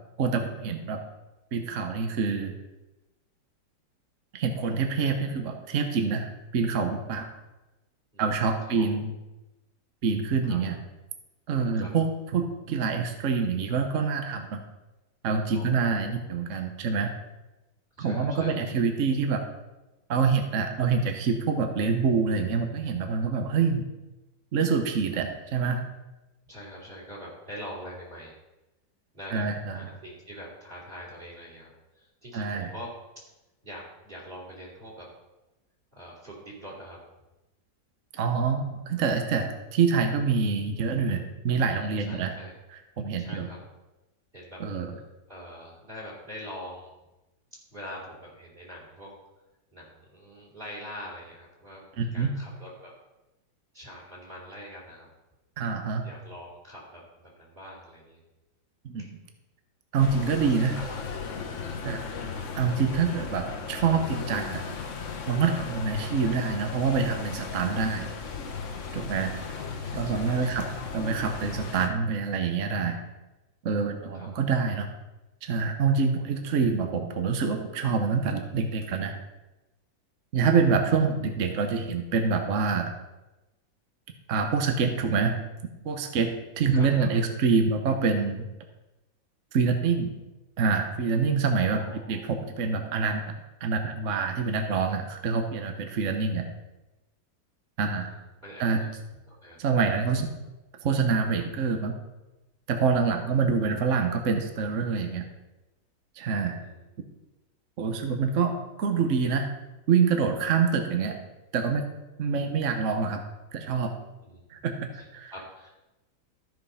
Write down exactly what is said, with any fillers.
โอ้แต่ผมเห็นแบบปีนเขานี่คือ เห็นคนเทพๆนี่คือแบบเทพจริงนะปีนเขาป่าเอาช็อคปีนปีนขึ้นอย่างเงี้ยเออพวกพวกกีฬาเอ็กซ์ตรีมอย่างนี้ก็ก็น่าทำเนาะเอาจริงก็น่านี่เหมือนกันใช่ไหมผมว่ามันก็เป็นแอคทิวิตี้ที่แบบเราเห็นอะเราเห็นจากคลิปพวกแบบเลดบูอะไรอย่างเงี้ยมันก็เห็นแล้วมันก็แบบเฮ้ยเลือดสูบฉีดอะใช่ไหมใช่ครับใช่ก็แบบได้ลองอะไรใหม่ๆได้ใช่แบบใช่หาสิ่งที่แบบท้าทายตัวเองอะไรเงี้ยครับจใช่ริงๆผมก็อยากอยากลองไปเรียนพวกแบบเอ่อฝึกดิฟรถนะครับอ๋อเฮ้ยแต่แต่ที่ไทยก็มีเยอะเลยมีหลายโรงเรียนอยู่นะใช่ใช่ผมเห็นอยู่ใช่ครับเห็นแบบเออเอ่อได้แบบได้ลองเวลาผมแบบเห็นในหนังพวกหนังไล่ล่าอะไรเงี้ยครับว่าอือฮึมีการขับรถแบบฉากมันๆไล่กันนะครับอะฮะอยากลองขับแบบแบบนั้นบ้างอะไรอย่างนี้อืมเอาจริงก็ดีนะแต่เอาจริงถ้าเกิดแบบชอบจริงจังอะมันก็ทำเป็นอาชีพได้นะเพราะว่าไปทำเป็นสตันต์ได้ถูกไหมเราสามารถไปขับเราไปขับเป็นสตันต์ไปอะไรอย่างเงี้ยได้เออมันครับมันก็ได้เนาะใช่เอาจริงพวกเอ็กซ์ตรีมอะผมผมรู้สึกว่าผมชอบมันตั้งแต่เด็กๆแล้วนะอย่างถ้าเป็นแบบช่วงเด็กๆเราจะเห็นเป็นแบบว่าอ่าพวกสเก็ตถูกไหมพวกสเก็ตที่เขาเล่นกันเอ็กซ์ตรีมแล้วก็เป็นฟรี รันนิ่ง อ่าฟรี รันนิ่ง สมัยแบบเด็กๆผมจะเป็นแบบอนันต์อนันต์อันวาที่เป็นนักร้องอะที่เขาเปลี่ยนมาเป็นฟรี รันนิ่ง อะอ่ามันอ่าโอเคครับสมัยนั้นเขาโฆษณาเบรกเกอร์มั้งแต่พอหลังๆก็มาดูเป็นฝรั่งก็เป็นสเตอร์เรอร์อย่างเงี้ยใช่อืมผมรู้สึกว่ามันก็ก็ดูดีนะวิ่งกระโดดข้ามตึกอย่างเงี้ยแต่ก็ไม่ไม่ไม่อยากลองหรอกครับแต่ชอบ อืมครับ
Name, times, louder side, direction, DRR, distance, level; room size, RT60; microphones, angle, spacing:
voice 1, 0.2-1.0 1.5-2.5 4.3-7.3 8.2-9.1 10.0-10.8 11.5-14.6 15.2-17.1 18.0-19.4 20.1-23.8 24.5-25.8 29.3-29.9 32.3-32.7 38.1-42.3 42.7-43.5 44.6-45.0 52.0-52.3 55.6-56.0 58.8-59.2 59.9-60.8 61.8-62.0 62.5-64.6 65.3-68.1 68.9-69.3 69.9-70.7 70.9-73.0 73.6-74.9 75.4-79.1 80.3-82.9 84.3-85.4 85.8-88.5 89.5-90.1 90.6-91.8 92.1-93.3 93.6-96.5 97.8-98.1 98.6-98.8 99.6-100.3 100.8-102.0 102.7-105.2 106.2-106.6 107.8-109.5 109.9-111.2 111.5-111.9 112.2-113.2 113.5-113.9 114.5-115.3, right 5 dB, 50° right, 5 dB, 1.2 m, -26 dB
voice 2, 8.1-8.9 10.4-10.6 11.8-11.9 15.5-16.2 18.0-18.5 26.5-28.3 29.1-33.3 33.6-35.1 35.9-37.0 42.1-42.5 43.2-43.6 44.3-44.6 45.3-46.9 47.7-49.1 49.7-52.9 53.7-55.1 56.0-58.2 59.0-59.1 60.3-60.5 60.7-61.1 62.0-62.3 69.3-70.6 74.1-74.3 80.3-80.5 86.7-87.1 91.8-92.2 97.8-98.1 98.4-98.9 99.3-99.6 103.2-103.8 106.6-107.0 114.2-114.4 114.9-115.7, equal, 30° right, -4 dB, 3.1 m, -44 dB
sound 1, 60.0-71.9, left 5 dB, 50° left, 1.1 m, -36 dB
14.0 x 5.1 x 5.6 m, 1.0 s
omnidirectional pair, 2.0 m